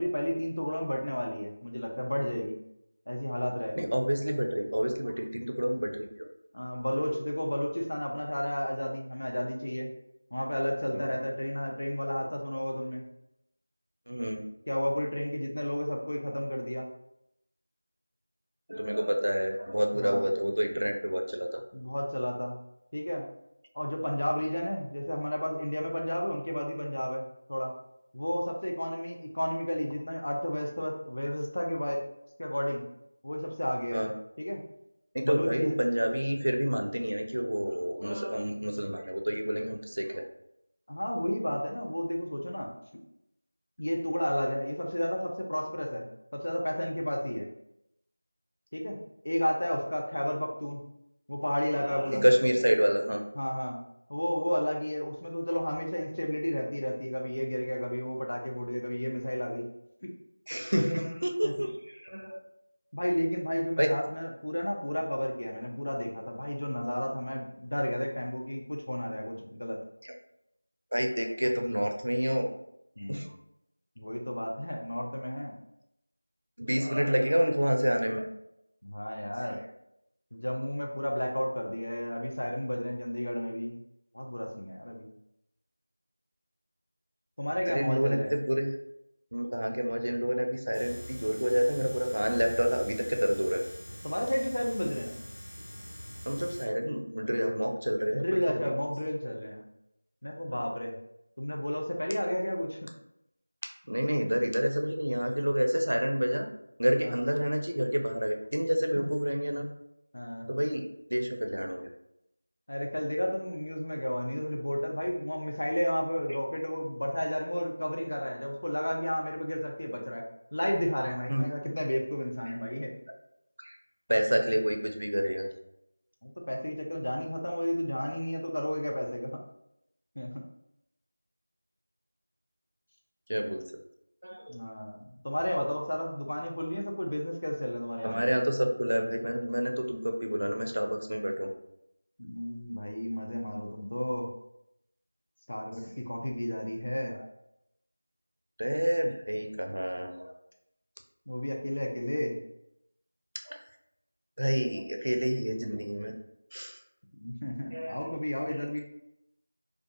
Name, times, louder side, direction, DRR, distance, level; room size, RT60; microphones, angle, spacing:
voice 1, 0.0-2.6 3.1-3.8 6.5-9.9 10.3-13.1 14.7-16.9 19.9-20.3 21.7-22.6 22.9-23.3 23.7-27.2 27.5-27.7 28.1-32.0 32.4-32.8 33.2-34.1 34.4-34.6 35.2-35.8 40.9-42.7 43.8-47.5 48.7-50.8 51.3-52.2 53.4-53.8 54.1-59.7 60.0-60.1 61.4-61.6 62.9-69.8 73.0-73.3 74.0-75.6 78.8-79.6 80.3-83.8 84.1-85.1 87.4-88.3 94.0-95.2 98.1-99.6 100.2-100.9 101.4-102.9 107.0-107.2 109.0-109.1 110.1-110.5 112.7-120.2 120.5-122.9 126.2-129.4 130.2-130.4 134.5-138.3 142.2-144.3 145.5-147.1 151.3-152.4 157.2-158.8, equal, 55° left, 1 dB, 0.5 m, -32 dB
voice 2, 3.8-6.3 6.9-7.1 10.9-11.1 14.1-14.5 18.7-21.6 33.9-34.1 35.1-40.2 51.8-53.2 60.5-62.4 63.8-63.9 70.0-70.2 70.9-72.5 73.1-73.4 76.6-78.3 79.4-79.6 87.7-88.7 89.3-93.6 96.3-98.2 98.6-98.7 100.5-100.6 103.9-106.5 106.8-109.7 110.5-111.9 121.3-121.5 123.6-123.8 124.1-125.5 133.3-133.6 134.2-134.5 138.0-141.5 147.2-147.3 148.6-150.3 153.5-153.6 154.4-156.2 156.5-156.8 157.7-158.0, equal, 90° right, 3 dB, 0.4 m, -29 dB
sound 1, 90.7-96.7, equal, 85° left, 1.0 m, -44 dB
2.3 x 2.2 x 2.6 m, 0.80 s
figure-of-eight pair, 180°, 0 cm